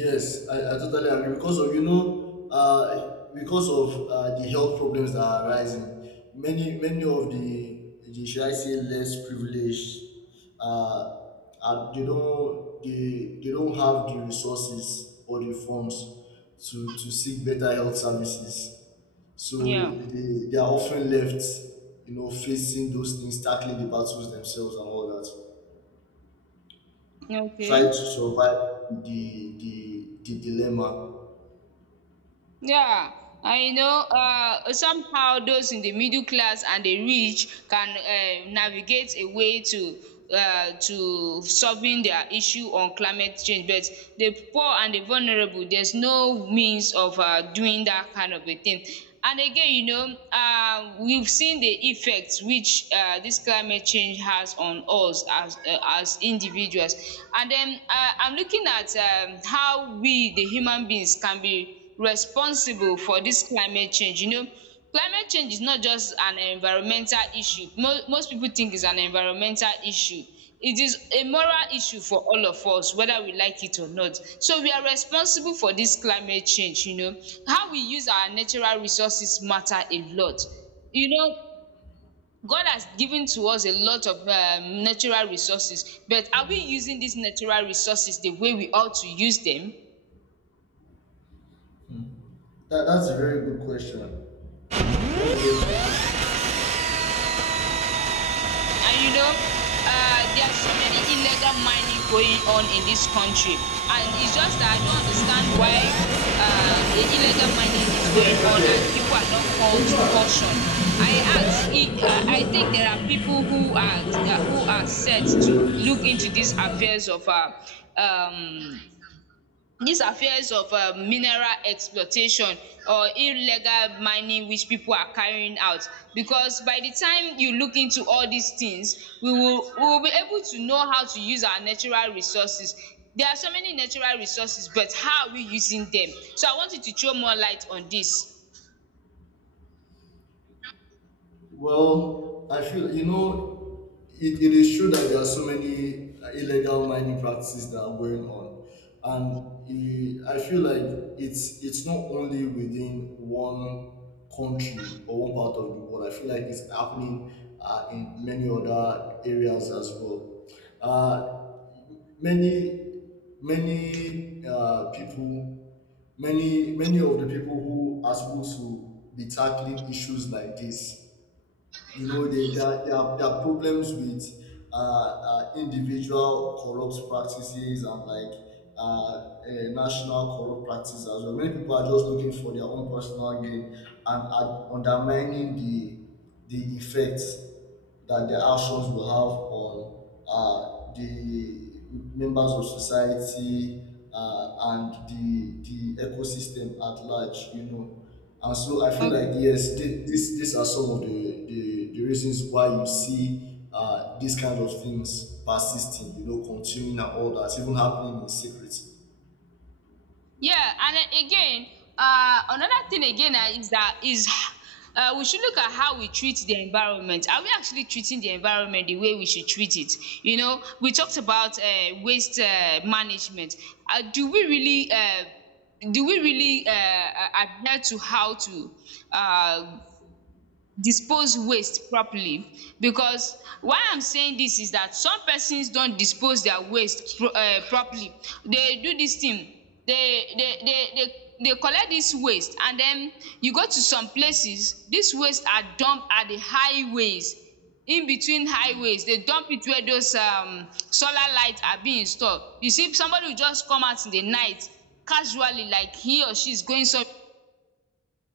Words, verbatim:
Yes, I, I totally agree because of you know uh, because of uh, the health problems that are rising. Many many of the, the should I say less privileged, uh, uh, they don't they, they don't have the resources or the funds to to seek better health services. So Yeah. they, they are often left, you know, facing those things, tackling the battles themselves and all that, try to Okay. survive the the the dilemma. Yeah, and you know, uh, somehow those in the middle class and the rich can uh, navigate a way to uh, to solving their issue on climate change, but the poor and the vulnerable, there's no means of uh, doing that kind of a thing. And again, you know, uh, we've seen the effects which uh, this climate change has on us as uh, as individuals. And then uh, I'm looking at um, how we the human beings can be responsible for this climate change. You know, climate change is not just an environmental issue. Mo- most people think it's an environmental issue. It is a moral issue for all of us, whether we like it or not. So we are responsible for this climate change. You know, how we use our natural resources matter a lot. You know, God has given to us a lot of um, natural resources, but are we using these natural resources the way we ought to use them? That, that's a very good question. That's a very good question. And you know, uh, there are so many illegal mining going on in this country, and it's just that I don't understand why uh, the illegal mining is going on and people are not called to caution. I ask, I I think there are people who are uh, who are set to look into these affairs of uh, um dis affairs of um mineral exploitation or illegal mining which people are carrying out, because by the time you look into all these things, we will we will be able to know how to use our natural resources. There are so many natural resources, but how are we using them? So I want you to throw more light on this. Well, I feel you know it, it is true that there are so many uh, illegal mining practices that are going on, and eh, I feel like it's it's not only within one country or one part of the world. I feel like it's happening uh, in many other areas as well. Uh, many many uh, people many many of the people who are supposed to be tackling issues like this, you know, they, there, are, there, are, there are problems with uh, uh, individual corrupt practices and like uh, uh, national corrupt practices as well. Many people are just looking for their own personal gain and are undermining the the effects that their actions will have on uh, the members of society uh, and the the ecosystem at large, you know. And so I feel like Okay. yes, thi- this these are some of the, the, the reasons why you see uh, these kind of things persisting, you know, continuing and all that, even happening in secret. Yeah, and then again, uh, another thing again uh, is that is uh, we should look at how we treat the environment. Are we actually treating the environment the way we should treat it? You know, we talked about uh, waste uh, management. Uh, do we really uh, do we really uh, uh, adhere to how to uh, dispose waste properly? Because why I'm saying this is that some persons don't dispose their waste pro um properly. They do this thing, they they they they they collect this waste, and then you go to some places, this waste are dumped at the highways, in between highways they dump it where those um solar lights are being installed. You see somebody will just come out in the night casually, like he or she is going some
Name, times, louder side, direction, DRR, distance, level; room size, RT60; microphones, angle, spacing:
voice 1, 0.0-2.2 2.5-3.1 3.3-5.9 6.3-7.7 8.1-10.0 10.6-11.1 11.6-12.6 12.8-16.0 16.6-18.7 19.4-21.6 22.1-25.3 27.6-28.6 28.9-31.0 91.9-92.1 92.7-94.2 95.0-96.2 141.5-142.1 142.5-143.5 144.1-148.5 149.0-149.4 149.7-153.8 154.3-157.2 157.6-160.2 160.8-161.3 161.9-162.7 163.4-165.5 166.2-168.8 169.1-170.9 171.9-174.3 174.7-178.3 178.8-185.9 186.5-187.4 188.1-189.9 190.3-193.8 194.1-197.9 198.4-203.4 203.7-208.8, left 2 dB, 65° left, 4 dB, 1.1 m, -26 dB
voice 2, 19.6-20.0 27.2-27.9 32.6-33.1 33.4-40.0 40.3-61.7 62.0-64.5 64.9-70.2 70.6-80.5 80.9-81.3 82.4-89.7 98.8-99.4 99.9-103.6 103.9-106.0 106.4-118.9 119.1-119.2 119.8-138.2 140.6-140.7 154.8-154.9 171.7-172.5 199.0-199.1 210.4-211.6 212.0-225.3 225.8-229.8 230.8-239.5 239.9-241.1 241.4-247.3 247.9-254.6 255.1-257.0, right 10 dB, 90° right, 17 dB, 0.4 m, -24 dB
sound 1, 94.7-111.7, right 6 dB, 35° right, 0.5 m, -25 dB
sound 2, 103.9-116.9, left 3 dB, 25° left, 0.3 m, -25 dB
18.0 x 11.0 x 2.6 m, 1.4 s
head